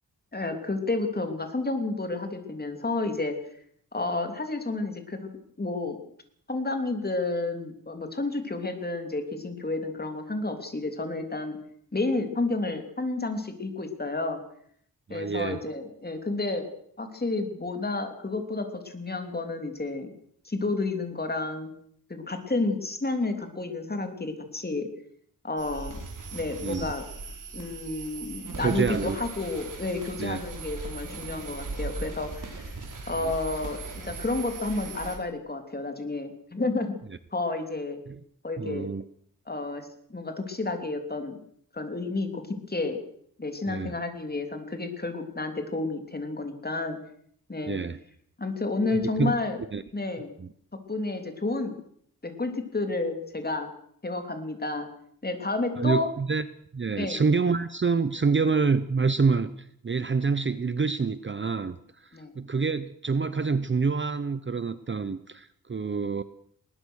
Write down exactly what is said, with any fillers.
예, 그때부터 뭔가 성경 공부를 하게 되면서 이제 어 사실 저는 이제 그 뭐 성당이든 뭐 뭐 천주 교회든 이제 개신 교회든 그런 거 상관없이 이제 저는 일단 매일 성경을 한 장씩 읽고 있어요. 아, 그래서 예. 이제 예 근데 확실히 뭐나 그것보다 더 중요한 거는 이제 기도 드리는 거랑 그리고 같은 신앙을 갖고 있는 사람끼리 같이 어 네 음, 뭔가 음 나누기도 교제하는. 하고 네 네. 교제하는 게 정말 중요한 것 같아요. 그래서 어 진짜 그런 것도 한번 알아봐야 될 것 같아요. 나중에 네. 더 이제 더 이렇게 음, 어 뭔가 독실하게 어떤 그런 의미 있고 깊게 네, 네. 신앙생활 하기 위해선 그게 결국 나한테 도움이 되는 거니까. 네. 예. 아무튼 오늘 아니, 근, 정말, 예. 네, 덕분에 이제 좋은 네, 꿀팁들을 제가 배워갑니다. 네, 다음에 아니요, 또, 근데, 예, 네, 성경 말씀, 성경을, 말씀을 매일 한 장씩 읽으시니까, 네, 그게 정말 가장 중요한 그런 어떤, 그,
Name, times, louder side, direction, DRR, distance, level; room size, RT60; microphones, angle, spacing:
voice 1, 0.3-3.4 3.9-6.0 6.5-11.6 11.9-14.4 15.1-16.7 17.0-20.1 20.4-21.7 22.1-24.9 25.4-26.0 26.3-27.0 27.5-32.7 33.1-36.9 37.3-38.0 38.4-38.9 39.5-41.4 41.7-43.0 43.4-47.0 47.5-47.8 48.4-49.6 49.9-50.4 50.9-51.8 52.2-53.7 54.0-54.9 55.2-56.1 57.0-57.2 62.1-62.3, left 2 dB, 25° left, 6 dB, 3.2 m, -31 dB
voice 2, 15.1-15.6 26.6-26.9 28.6-29.2 30.2-30.4 33.2-33.3 38.1-38.2 38.6-39.0 43.7-43.9 47.7-48.0 49.0-49.4 49.7-49.8 50.4-50.5 55.8-56.4 56.7-59.5 59.8-61.8 62.0-62.1 62.3-66.2, right 4 dB, 30° right, 14 dB, 0.8 m, -27 dB
sound 1, 25.6-35.2, right 3 dB, 60° right, 5.3 m, -38 dB
20.0 x 20.0 x 6.5 m, 0.66 s
wide cardioid pair, 130°, 36 cm